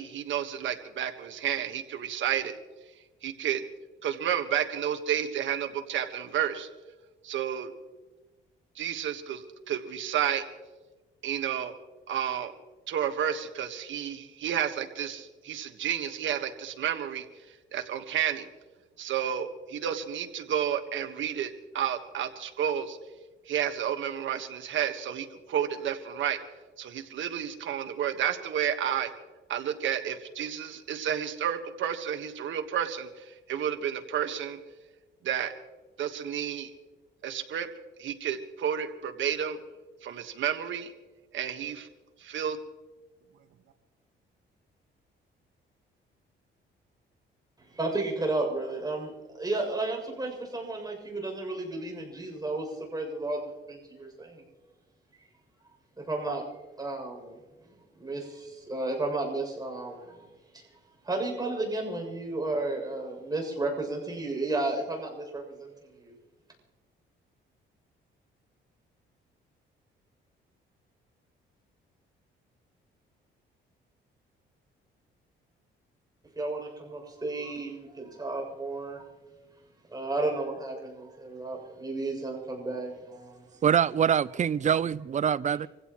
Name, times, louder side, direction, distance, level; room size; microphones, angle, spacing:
voice 1, 0.0-2.6 3.2-3.6 4.0-6.7 7.2-7.7 8.8-10.4 11.2-11.7 12.1-12.5 12.9-17.2 17.7-18.4 19.0-23.0 23.5-26.4 26.8-29.1 29.5-33.1 33.5-34.6 35.2-35.5 36.0-36.7 37.2-37.7 38.0-39.6 40.0-40.9 41.3-41.9 42.2-42.6, right 9 dB, 75° right, 1.5 m, -31 dB
voice 2, 47.7-49.1 49.4-54.4 56.0-56.4 56.8-57.4 57.9-60.3 60.5-60.6 61.0-65.7 66.0-66.1 76.4-79.1 79.9-83.6, right 2 dB, 20° right, 7.1 m, -33 dB
voice 3, 83.6-85.7, right 8 dB, 40° right, 0.5 m, -24 dB
26.5 x 16.5 x 3.1 m
cardioid pair, 90°, 20 cm